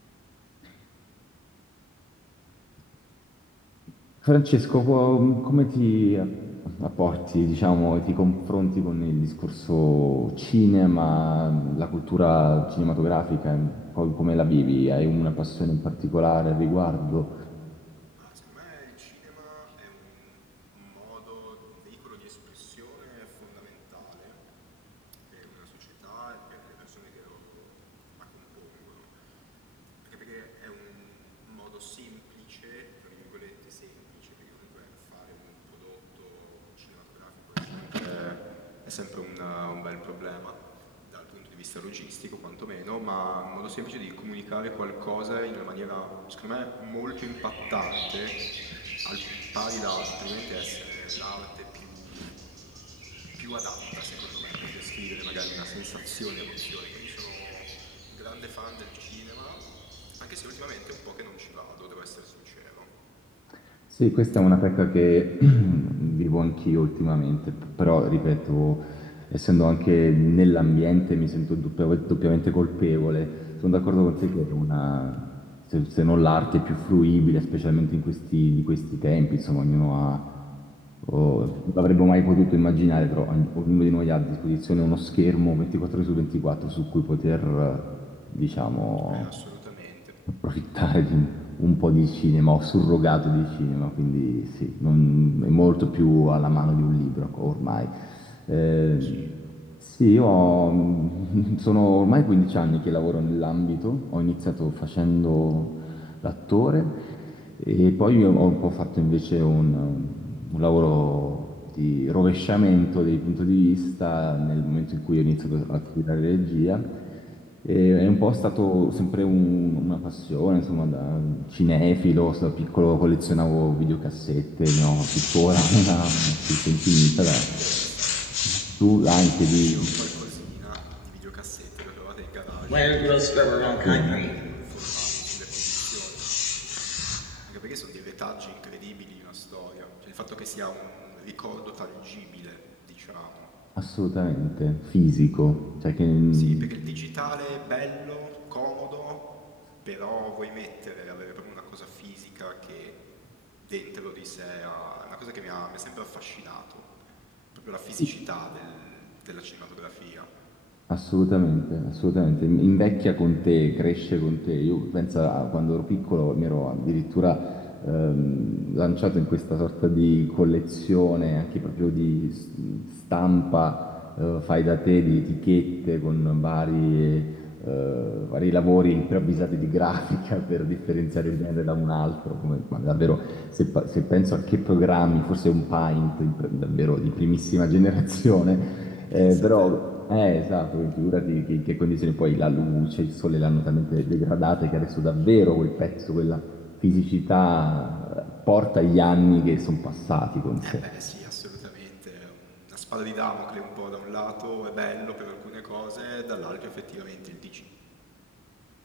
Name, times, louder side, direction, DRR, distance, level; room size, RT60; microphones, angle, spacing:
voice 1, 4.2-6.3 6.6-17.4 63.9-75.3 75.7-80.2 81.1-87.8 88.3-89.3 90.3-99.3 99.8-111.5 111.7-117.2 117.6-127.7 128.4-129.9 133.8-134.2 137.0-137.5 143.8-146.7 160.9-173.8 174.2-196.4 196.8-200.8, left 1 dB, 25° left, 6 dB, 0.9 m, -22 dB
voice 2, 18.2-20.4 20.8-24.4 25.3-25.7 26.0-27.7 28.3-29.0 30.1-31.2 31.5-33.9 34.5-38.4 38.9-40.6 41.1-46.1 46.4-48.4 48.7-48.8 49.0-49.2 49.5-52.3 53.4-57.6 58.1-59.6 60.2-62.9 89.1-90.0 99.0-99.1 127.6-128.1 129.6-136.2 137.5-142.6 142.9-143.5 146.3-149.2 149.9-152.9 153.6-156.6 157.6-160.3 189.1-189.2 189.6-189.7 200.6-207.6, right 3 dB, 80° right, 4 dB, 2.0 m, -38 dB
sound 1, 47.1-61.0, right 2 dB, 20° right, 7.6 m, -40 dB
sound 2, 124.7-137.2, left 4 dB, 75° left, 2.6 m, -27 dB
27.0 x 18.5 x 8.8 m, 2.3 s
head